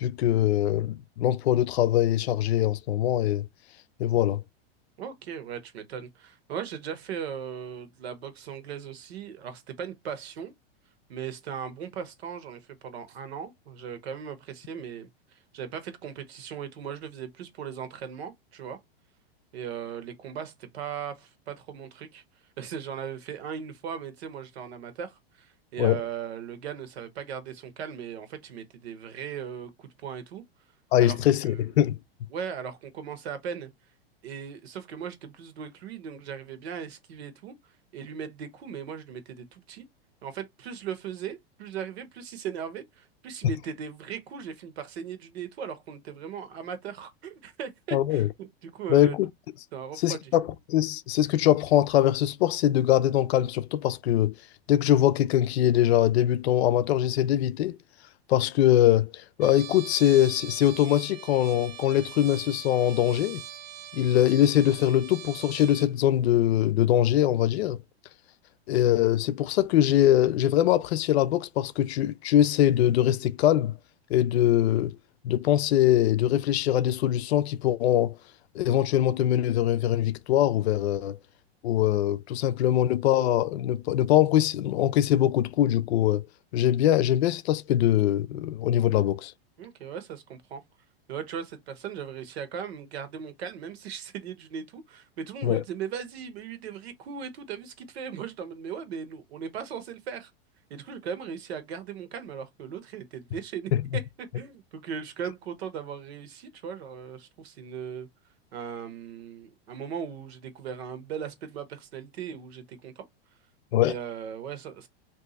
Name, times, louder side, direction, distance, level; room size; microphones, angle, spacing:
voice 1, 0.0-3.5 4.0-4.4 25.8-26.0 30.9-32.0 47.9-48.3 48.9-49.3 50.0-54.4 54.7-57.8 58.3-63.4 63.9-67.8 68.7-73.7 74.1-75.0 75.2-78.2 78.5-81.2 81.6-86.3 86.5-89.3 95.4-95.6 103.7-103.8 113.7-113.9, left 12 dB, 80° left, 0.5 m, -22 dB
voice 2, 5.0-10.5 11.1-18.8 19.5-22.2 22.6-30.4 31.0-31.7 32.3-33.7 34.2-39.9 40.2-49.2 49.7-50.3 89.6-90.6 91.1-100.3 100.7-108.1 108.5-113.1 113.8-114.9, right 7 dB, 80° right, 1.0 m, -38 dB
Trumpet, 59.4-65.9, right 10 dB, 50° right, 0.6 m, -42 dB
2.7 x 2.3 x 3.7 m
supercardioid pair, 155°, 31 cm